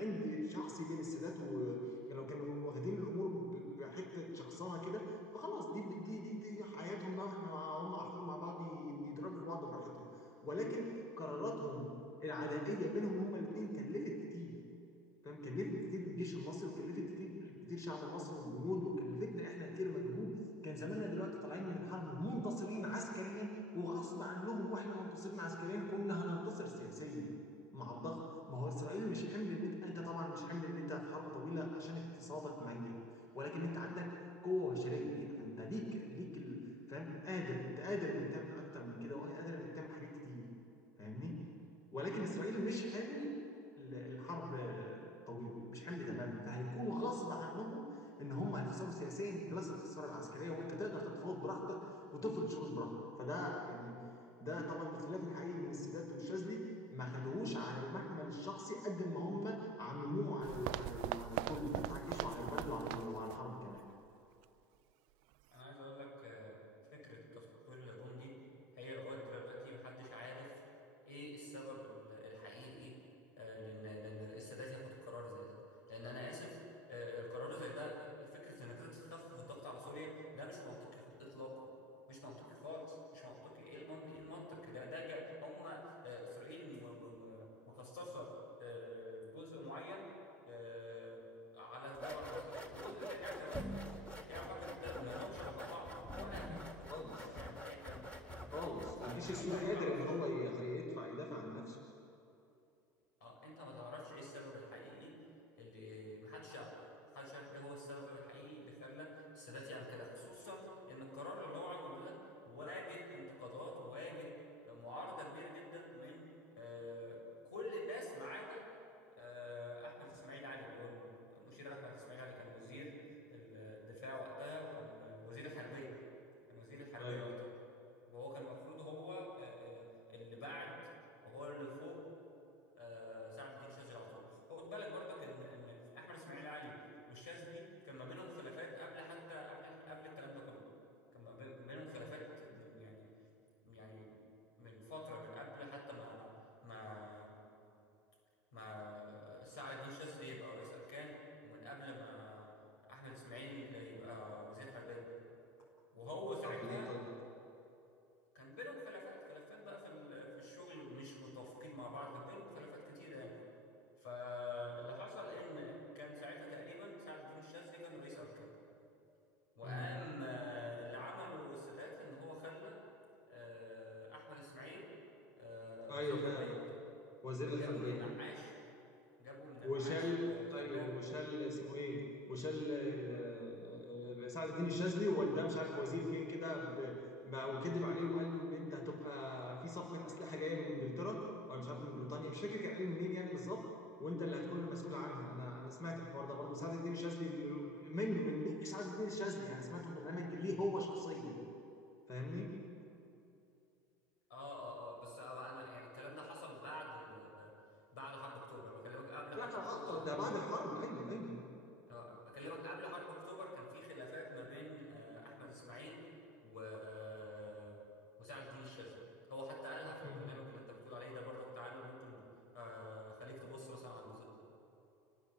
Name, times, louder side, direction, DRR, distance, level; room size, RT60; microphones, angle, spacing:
voice 1, 0.0-10.0 10.4-11.9 12.2-14.6 15.2-20.3 20.6-27.3 27.7-33.0 33.3-34.2 34.4-36.6 36.9-40.5 41.0-41.4 41.9-43.3 43.8-47.8 48.2-54.0 54.4-56.6 56.9-63.8 96.9-97.1 98.5-101.8 127.0-127.2 156.4-157.0 169.6-169.8 175.9-176.5 177.2-178.0 179.6-182.0 182.3-187.0 187.2-191.2 191.5-193.6 194.0-201.4 202.1-202.6 209.4-211.4 220.0-220.2, left 1 dB, 35° left, 1 dB, 5.9 m, -41 dB
sound 1, 60.4-63.4 63.7-63.8 64.4-64.5, right 18 dB, 60° right, 0.5 m, -42 dB
voice 2, 65.5-66.6 66.9-68.4 68.7-70.5 71.0-73.0 73.4-75.6 75.9-76.6 76.9-81.6 82.1-90.1 90.4-91.3 91.5-93.9 94.2-98.0 99.0-100.0 103.2-105.1 105.6-106.8 107.1-112.2 112.4-114.3 114.6-117.2 117.4-118.6 119.1-123.0 123.3-125.9 126.5-127.5 128.1-130.8 131.2-132.0 132.8-136.8 137.1-140.6 141.1-143.1 143.6-144.2 144.6-146.3 146.6-147.4 148.5-151.2 151.4-152.5 152.9-155.0 155.9-156.9 158.3-163.4 164.0-168.5 169.6-172.8 173.3-174.9 175.4-176.6 177.6-178.6 179.2-180.9 204.3-207.5 207.9-210.4 211.9-216.0 216.4-217.8 218.2-218.9 219.3-222.2 222.5-224.2, left 1 dB, 75° left, 0 dB, 7.6 m, -48 dB
sound 2, 91.9-99.8, equal, 15° left, 3.8 m, -47 dB
30.0 x 20.5 x 8.9 m, 2.7 s
hypercardioid pair, 75°, 10 cm